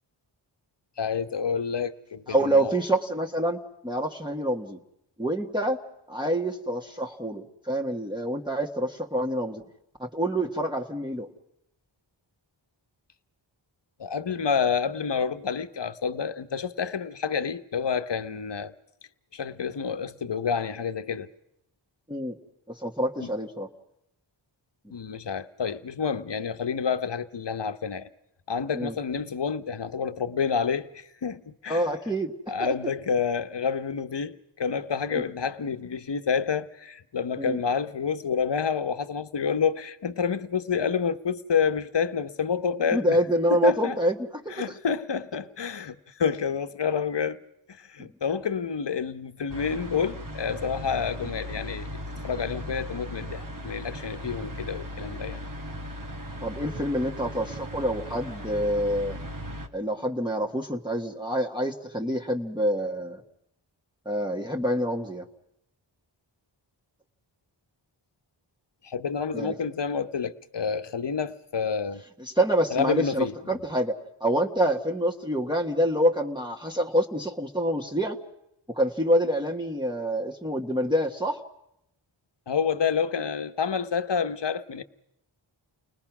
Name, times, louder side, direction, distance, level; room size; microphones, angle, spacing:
voice 1, 1.0-2.8 14.0-18.7 19.3-21.3 23.2-23.3 24.9-28.1 28.5-31.8 32.5-43.2 43.5-44.0 44.5-47.4 47.7-51.9 52.2-55.4 68.8-72.0 72.7-73.3 82.5-84.8, left 6 dB, 55° left, 1.0 m, -29 dB
voice 2, 2.3-4.8 5.2-5.8 6.1-9.6 10.0-11.3 22.1-22.4 22.7-23.7 28.7-28.9 31.7-32.3 32.6-32.7 35.1-35.2 37.4-37.6 42.9-44.6 48.0-48.1 56.4-59.2 59.7-63.2 64.0-65.3 69.3-69.5 72.2-78.2 78.7-81.4, right 1 dB, 10° right, 1.6 m, -27 dB
sound 1, 49.5-59.7, equal, 40° right, 1.7 m, -37 dB
30.0 x 20.0 x 6.0 m
wide cardioid pair, 50°, 49 cm